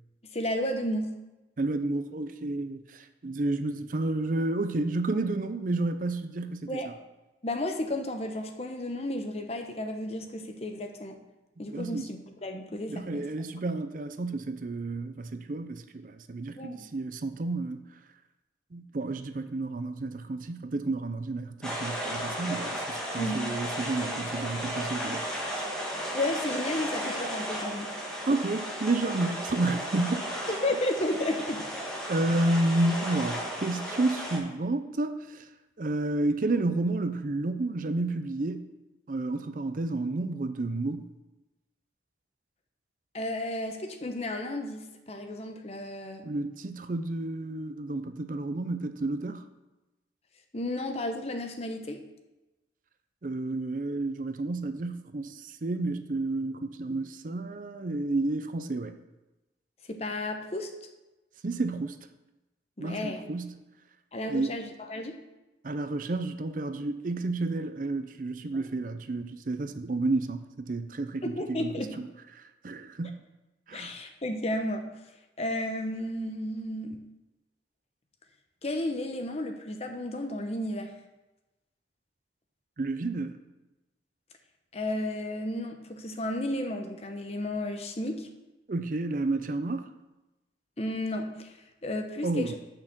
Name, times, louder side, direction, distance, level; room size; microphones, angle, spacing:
voice 1, 0.2-1.2 6.7-6.9 7.4-11.2 11.6-13.2 16.6-16.9 23.2-23.7 26.1-27.9 30.5-31.7 43.1-46.2 50.5-52.0 59.9-60.7 62.8-63.2 64.1-65.2 68.5-68.6 71.2-72.0 73.7-74.9 75.4-77.0 78.6-80.9 84.7-88.3 90.8-91.5 91.8-92.5, left 1 dB, 35° left, 0.8 m, -33 dB
voice 2, 1.6-6.7 11.7-12.1 12.9-17.8 18.7-25.3 28.3-30.3 32.1-35.5 35.8-38.7 39.1-41.1 46.2-49.4 53.2-59.0 61.4-62.0 62.8-63.6 64.3-64.6 65.6-72.1 72.3-73.2 73.7-73.9 82.8-83.4 88.7-89.9 92.2-92.5, right 2 dB, 45° right, 0.5 m, -31 dB
sound 1, 21.6-34.4, equal, 5° left, 1.7 m, -34 dB
6.6 x 6.0 x 6.6 m
head